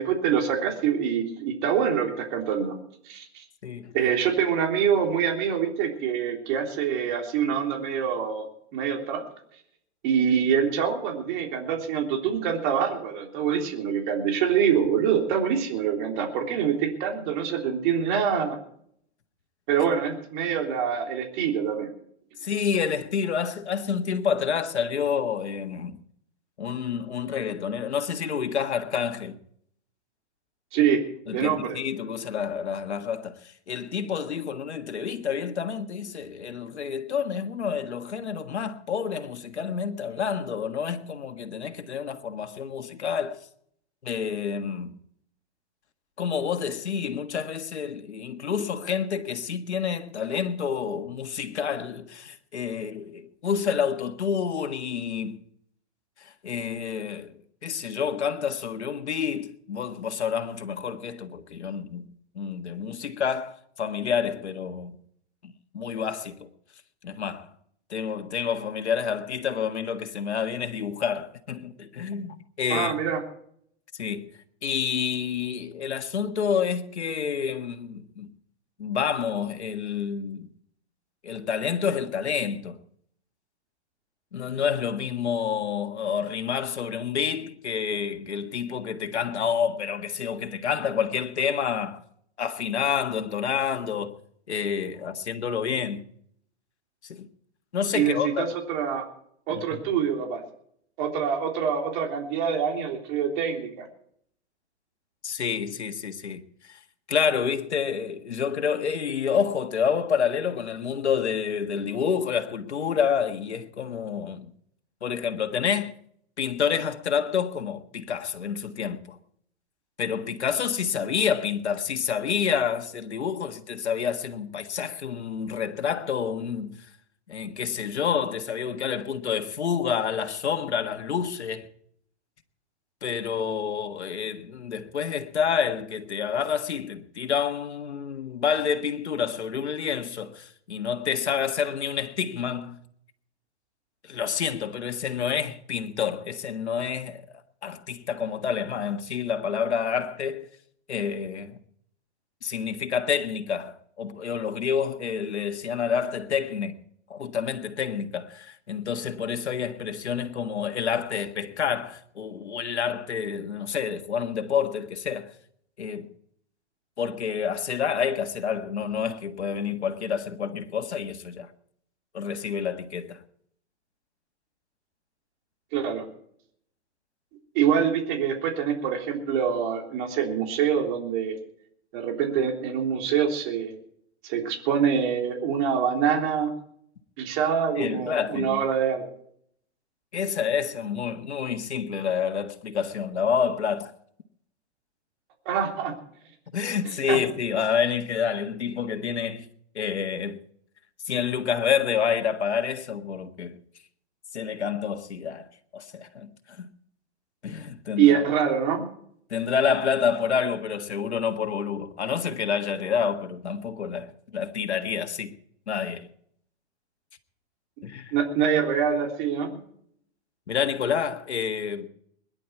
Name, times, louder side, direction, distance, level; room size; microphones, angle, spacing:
voice 1, 0.0-2.8 3.0-3.4 3.9-8.5 8.7-9.2 10.0-18.6 19.7-21.9 30.7-31.0 31.3-31.8 72.7-73.2 97.9-99.0 99.5-100.4 101.0-103.8 175.7-176.0 177.5-181.4 181.9-183.7 184.2-186.5 187.2-189.0 195.4-195.9 197.1-197.2 208.0-208.9 218.1-219.6, right 8 dB, 50° right, 3.5 m, -25 dB
voice 2, 3.6-3.9 22.4-26.0 26.6-29.4 31.3-43.4 44.0-45.0 46.2-55.4 56.2-62.1 62.3-65.0 65.4-66.5 67.0-67.5 67.9-72.9 74.0-74.3 74.6-78.3 78.8-80.5 81.2-82.8 84.3-92.0 92.4-94.1 94.5-96.0 97.0-97.3 97.7-98.5 99.5-99.8 105.2-106.4 106.7-106.8 107.1-114.5 115.0-116.0 116.4-119.2 120.0-126.7 127.3-131.7 133.0-142.8 144.0-147.2 147.6-150.5 150.9-151.6 152.4-156.8 157.1-165.3 165.8-166.1 167.0-171.5 172.1-173.2 187.8-188.6 190.1-193.9 196.5-199.5 199.7-200.4 201.1-203.6 204.3-205.5 205.7-206.7 207.4-208.2 209.3-215.3 215.7-216.1 217.8-218.1 220.5-221.9, left 7 dB, 90° left, 1.6 m, -28 dB
21.5 x 11.0 x 4.6 m
hypercardioid pair, 125°, 33 cm